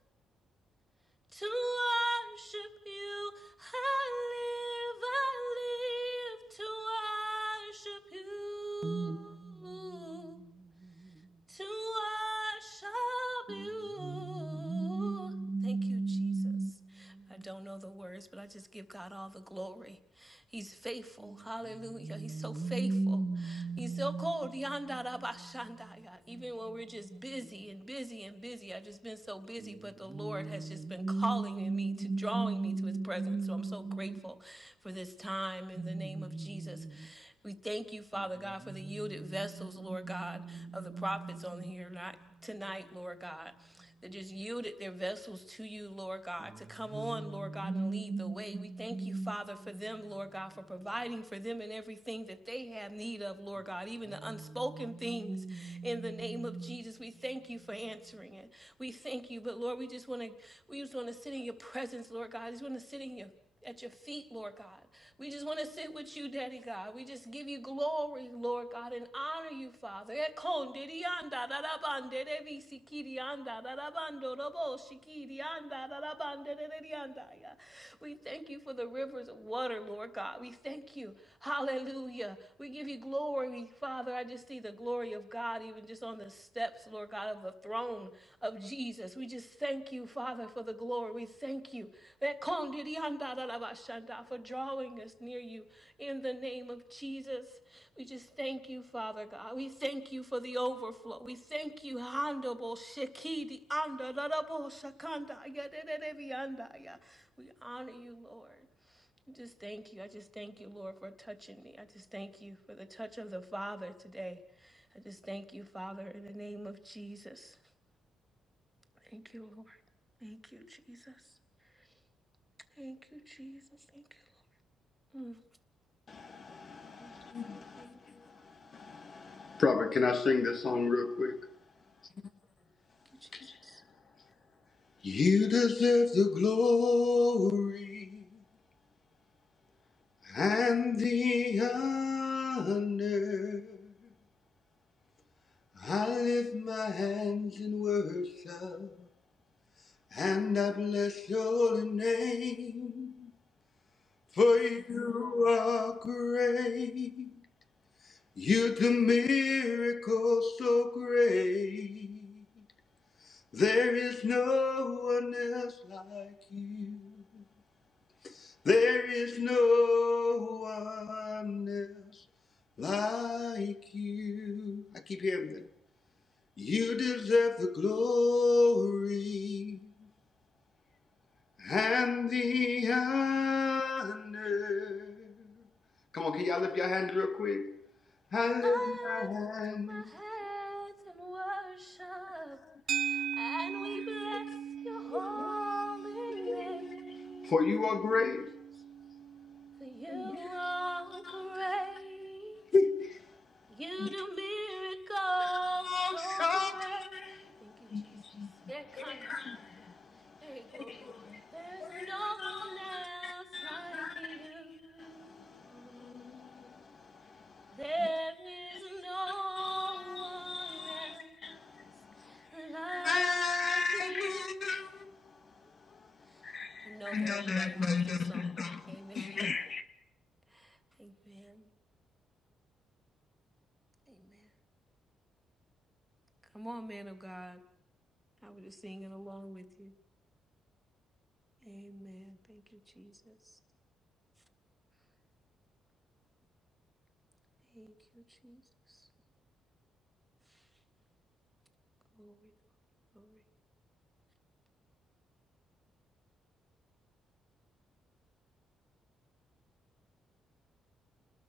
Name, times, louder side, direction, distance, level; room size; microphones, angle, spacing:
voice 1, 1.3-10.4 11.5-15.3 15.6-16.3 16.9-63.3 63.6-108.7 108.9-117.6 119.0-119.8 120.2-121.2 122.8-123.6 123.9-124.2 125.1-125.4 127.0-127.2 127.5-128.0 133.2-133.8 188.6-189.3 189.7-192.6 192.9-194.5 194.8-197.7 199.8-202.6 203.7-208.2 208.7-209.6 210.4-211.1 211.5-215.4 215.7-216.4 217.7-221.6 222.2-224.8 225.5-225.8 226.8-229.4 230.5-231.7 234.1-234.5 236.5-237.6 238.4-239.9 241.6-243.4 247.7-248.6 248.9-249.0 252.2-252.5 253.1-253.4, right 1 dB, 5° right, 3.1 m, -40 dB
voice 2, 8.8-11.3 13.6-13.7 14.0-17.5 21.2-21.3 21.8-24.3 26.3-26.8 27.4-27.5 29.6-34.2 35.8-37.1 38.6-41.7 46.9-49.7 54.1-56.8, right 3 dB, 25° right, 2.2 m, -38 dB
voice 3, 126.1-131.4 133.3-133.6 135.0-138.4 140.2-143.9 145.8-149.0 150.1-153.3 154.3-157.4 158.0-162.4 163.2-167.4 168.2-172.2 172.8-175.7 176.6-179.9 181.6-185.5 186.1-187.8 188.3-190.0 193.9-194.0 195.1-195.5 196.5-198.6 200.1-200.5 201.2-201.4 202.7-203.2 204.0-204.1 205.4-214.5 215.0-217.8 218.7-218.8 219.6-222.5 222.9-225.4 225.9-226.1 226.4-229.8, left 4 dB, 45° left, 2.4 m, -31 dB
sound 1, 192.9-201.3, right 9 dB, 65° right, 1.0 m, -40 dB
30.0 x 21.0 x 6.7 m
cardioid pair, 90°, 0 cm